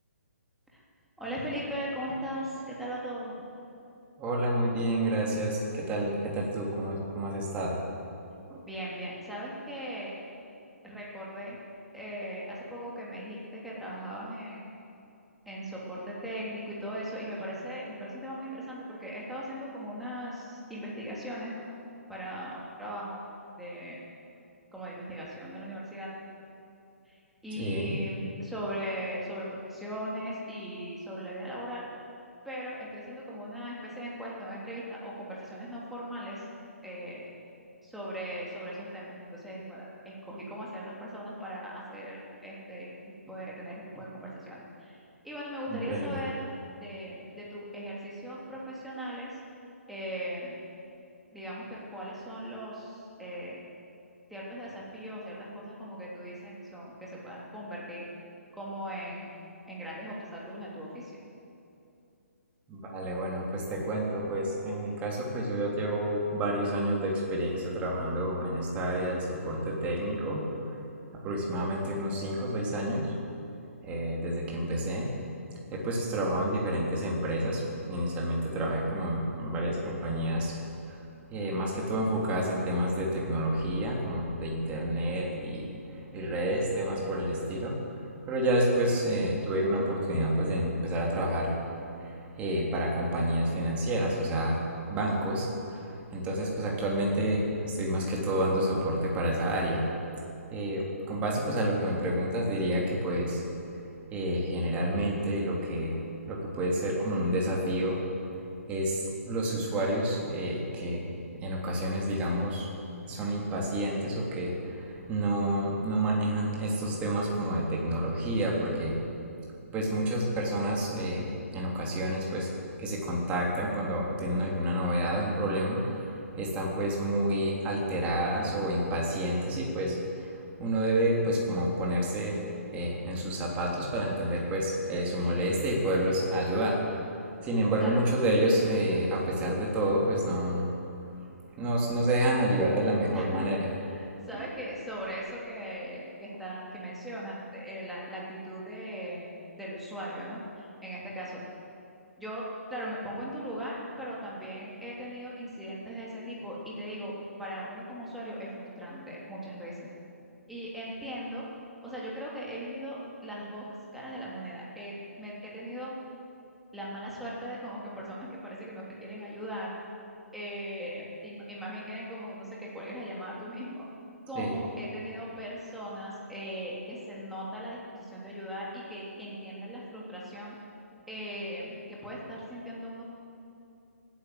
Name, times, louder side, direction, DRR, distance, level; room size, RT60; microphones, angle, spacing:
voice 1, 1.2-3.3 8.6-10.1 10.8-11.6 11.9-14.6 15.4-21.7 22.1-23.2 23.6-24.0 24.7-26.1 27.0-31.8 32.4-36.4 36.8-37.3 37.8-43.0 43.3-46.4 46.7-49.4 49.9-50.6 51.3-53.6 54.3-58.0 58.5-59.3 59.7-61.1 135.2-135.4 137.8-138.1 143.1-149.3 149.6-151.4 152.2-159.9 160.5-161.4 161.8-163.7 163.9-166.0 166.7-169.7 170.3-173.8 174.3-180.6 181.1-183.1, equal, ahead, -6 dB, 3.3 m, -39 dB
voice 2, 4.2-7.8 8.5-8.6 27.6-28.0 45.7-46.2 62.7-70.4 71.2-73.1 73.8-75.1 75.7-77.6 77.9-80.5 80.9-81.0 81.3-87.8 88.3-91.6 92.0-94.6 94.9-99.8 100.5-103.4 104.1-106.0 106.3-108.0 108.7-111.1 111.4-112.7 113.0-119.0 119.7-121.3 121.5-122.5 122.8-132.4 132.7-140.7 141.6-143.7 174.3-174.6, right 1 dB, 15° right, -2 dB, 3.2 m, -29 dB
17.5 x 10.5 x 8.0 m, 2.7 s
figure-of-eight pair, 135°, 8 cm